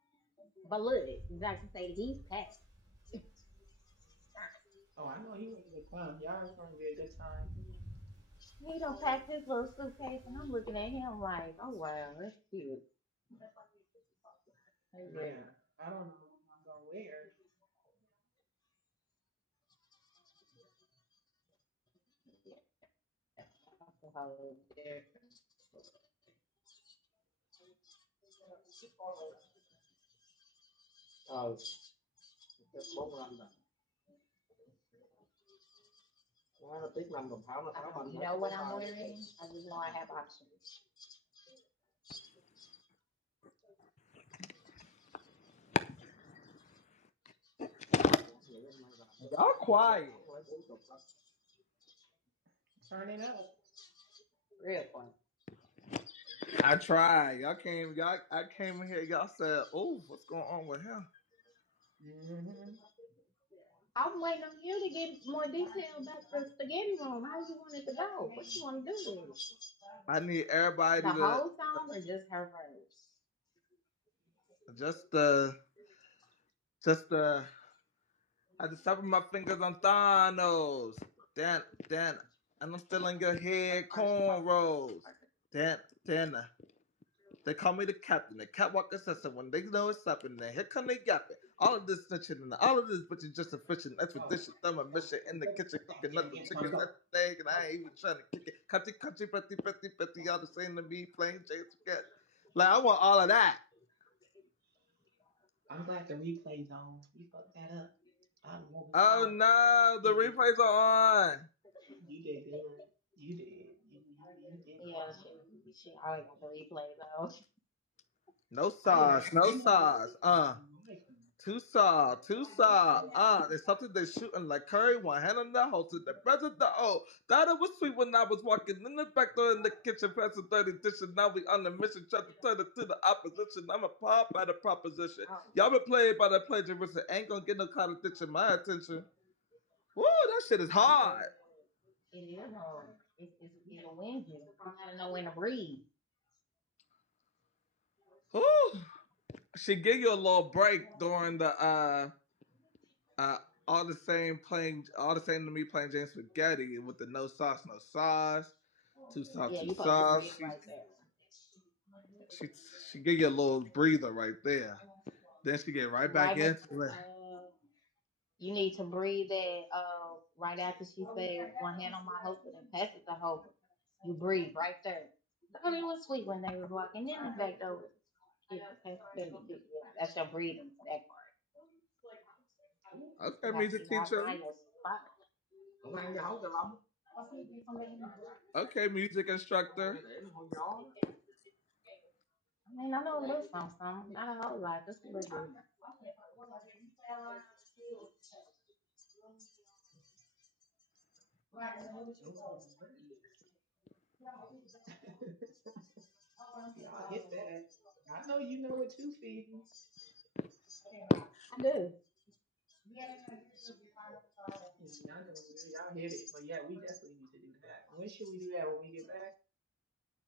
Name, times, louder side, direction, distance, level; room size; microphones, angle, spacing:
voice 1, 0.4-2.6 3.1-3.2 4.3-4.8 7.6-7.7 8.4-12.8 13.3-13.7 14.2-14.3 14.9-15.5 22.4-22.5 24.0-25.0 25.7-25.8 26.7-26.9 27.6-28.0 28.4-29.4 30.9-31.9 32.2-32.3 32.7-33.5 34.1-34.2 34.9-35.1 35.5-35.6 36.6-41.6 42.0-42.2 42.6-42.7 43.6-43.7 44.5-44.6 48.6-51.0 53.8-54.2 54.5-55.1 62.5-62.6 63.0-63.1 63.5-63.6 63.9-70.4 71.0-72.9 74.7-75.1 83.1-83.2 83.7-84.4 85.0-85.1 87.2-87.3 93.4-93.6 93.8-93.9 109.0-109.3 111.7-112.0 112.5-112.6 114.2-117.4 122.3-123.4 123.7-124.1 129.6-129.7 132.3-132.4 135.2-135.5 141.0-141.2 142.1-145.8 148.1-148.2 151.3-151.4 156.3-156.4 159.0-161.0 161.3-161.5 161.9-162.3 162.6-162.9 164.8-165.5 166.1-167.5 168.4-173.5 174.0-175.1 175.5-177.9 178.5-181.3 181.5-182.3 182.8-183.1 183.4-185.1 185.5-186.8 187.1-188.4 188.6-188.7 189.7-191.1 191.8-192.0 192.7-198.5 199.2-199.5 201.5-202.7 203.1-203.2 204.2-205.2 206.4-207.4 209.7-209.9 210.7-211.2 211.5-211.9 212.9-215.0 215.3-215.6 217.6-217.7, left 2 dB, 20° left, 1.8 m, -42 dB
Rain, 0.9-4.4 4.9-5.0 5.5-12.1, equal, 20° right, 6.2 m, -52 dB
voice 2, 5.0-7.5 15.0-15.5 15.8-17.3 52.9-53.5 62.0-62.8 94.1-94.4 94.9-95.1 95.4-95.6 95.9-96.9 97.5-97.7 100.2-100.3 105.7-107.9 108.4-109.0 110.0-110.4 112.0-112.9 113.2-115.0 118.8-119.9 120.3-121.3 122.9-123.1 143.6-143.8 182.9-183.2 202.2-203.1 204.9-205.5 206.8-207.7 208.1-209.7 214.8-219.3, right 2 dB, 55° right, 1.7 m, -44 dB
voice 3, 47.6-48.2 49.3-50.1 55.9-60.0 60.3-61.0 70.1-71.4 74.8-75.6 76.8-77.5 78.6-80.9 81.4-81.6 81.9-82.2 82.6-85.0 85.5-85.8 86.1-86.5 87.5-91.2 91.6-95.5 96.0-96.2 96.6-96.7 97.1-98.2 98.7-99.7 100.1-102.0 102.6-103.6 108.9-111.4 118.5-120.6 121.4-127.0 127.3-135.3 135.6-139.0 140.0-141.3 148.3-149.0 149.5-152.1 153.2-153.4 153.7-158.4 159.2-159.5 159.8-160.5 162.3-164.8 165.4-167.0 183.2-184.3 188.5-190.0 211.1-211.2, left 5 dB, 35° left, 0.5 m, -30 dB
11.0 x 7.3 x 6.4 m
head